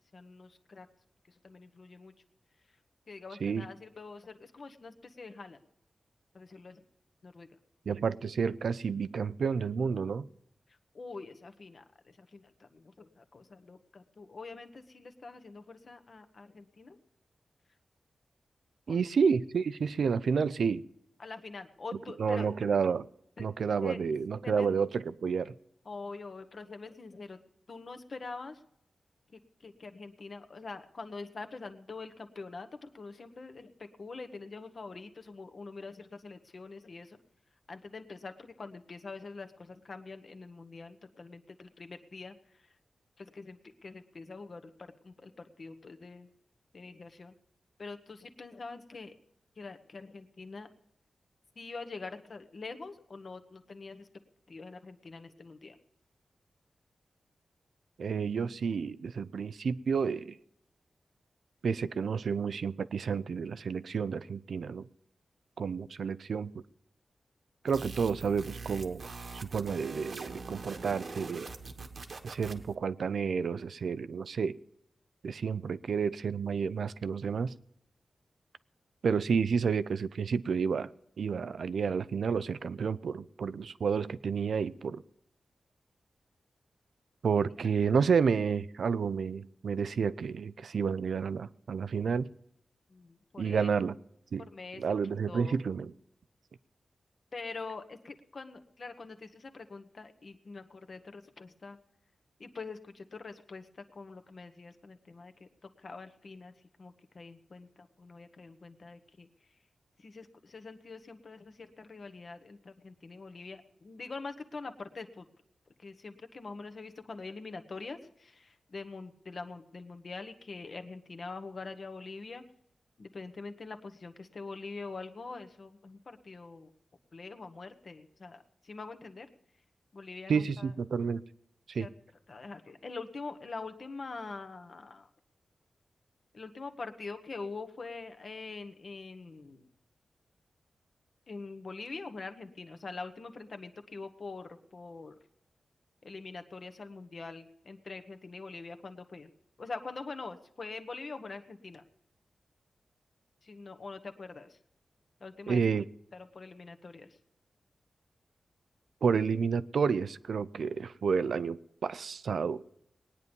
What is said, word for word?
sean unos cracks, porque eso también influye mucho. Que digamos que sí. Nada sirve vos ser, es como es una especie de Haaland, por decirlo así, Noruega. Y aparte ser casi bicampeón del mundo, ¿no? Uy, esa final, esa final también fue una cosa loca. Tú, obviamente sí le estabas haciendo fuerza a, a Argentina. Y sí, sí, sí, sí, en la final sí. A la final. O tú, no, pero, no quedaba, no quedaba de, no quedaba de otra que apoyar. Obvio, obvio, pero séme sincero, ¿tú no esperabas que, que, que Argentina, o sea, cuando estaba empezando el campeonato, porque uno siempre especula y tiene ya sus favoritos, uno mira ciertas selecciones y eso, antes de empezar, porque cuando empieza a veces las cosas cambian en el Mundial totalmente desde el primer día, pues que se, que se empieza a jugar el, part, el partido pues de, de iniciación. Pero tú sí pensabas que, que, la, que Argentina sí iba a llegar hasta lejos o no, no tenías expectativas en Argentina en este Mundial. Eh, yo sí, desde el principio, eh, pese a que no soy muy simpatizante de la selección de Argentina, ¿no? Como selección, pues, creo que todos sabemos cómo su forma de, de, de comportarse, de, de ser un poco altaneros, de ser, no sé, de siempre querer ser más que los demás. Pero sí, sí sabía que desde el principio iba, iba a llegar a la final o ser campeón por, por los jugadores que tenía y por... Porque, no sé, me, algo me, me decía que, que sí iban a llegar a la, a la final por y él, ganarla. Sí, por Messi, desde el principio. Me, sí. Pero es que cuando, claro, cuando te hice esa pregunta y me acordé de tu respuesta y pues escuché tu respuesta con lo que me decías con el tema de que tocaba al fin, así como que caí en cuenta, o no había caído en cuenta de que sí se, se ha sentido siempre esa cierta rivalidad entre Argentina y Bolivia. Digo más que todo en la parte del fútbol, porque siempre que más o menos he visto cuando hay eliminatorias de, de la, del Mundial y que Argentina va a jugar allá a Bolivia, independientemente en la posición que esté Bolivia o algo, eso es un partido complejo, a muerte. O sea, ¿sí me hago entender? Bolivia sí, nunca, sí, sí, totalmente. Sí. El último, la última, el último partido que hubo fue en, en, en Bolivia o fue en Argentina. O sea, el último enfrentamiento que hubo por, por eliminatorias al Mundial entre Argentina y Bolivia, ¿cuándo fue? O sea, ¿cuándo fue? No, ¿fue en Bolivia o fue en Argentina? Si no, ¿o no te acuerdas? La última eh, vez que enfrentaron por eliminatorias. Por eliminatorias, creo que fue el año pasado.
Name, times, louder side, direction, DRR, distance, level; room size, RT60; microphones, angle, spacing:
voice 1, 0.1-0.9 1.3-2.1 3.1-5.6 6.3-6.8 7.2-7.5 10.7-17.0 18.9-19.1 21.2-22.5 23.4-23.5 23.8-24.0 24.4-24.7 25.8-27.4 27.7-28.6 29.3-37.2 37.7-42.7 43.2-46.3 46.7-47.3 47.8-49.1 49.6-50.7 51.6-54.1 54.5-55.8 87.6-87.7 92.9-93.7 94.4-94.8 95.3-95.6 97.3-101.8 102.4-106.5 106.8-109.3 110.0-115.2 115.8-122.4 123.0-126.7 127.1-129.3 129.9-130.7 131.8-131.9 132.3-135.1 136.3-139.7 141.3-145.2 146.0-149.3 149.6-151.8 153.4-154.6 155.2-155.6 156.1-157.2, left 3 dB, 50° left, 7 dB, 1.1 m, -44 dB
voice 2, 7.9-10.3 18.9-20.8 22.2-23.1 23.4-25.5 58.0-60.4 61.6-64.9 65.6-66.5 67.6-69.1 69.5-71.5 72.2-74.6 75.2-77.5 79.0-80.9 81.2-85.0 87.2-92.3 93.4-93.9 94.3-94.5 94.8-95.9 130.3-131.2 131.7-131.9 155.5-155.8 159.0-162.6, right 6 dB, 80° right, 15 dB, 0.5 m, -30 dB
sound 1, 67.7-72.7, right 3 dB, 60° right, 1.4 m, -43 dB
20.0 x 9.6 x 5.3 m, 0.77 s
wide cardioid pair, 125°, 0 cm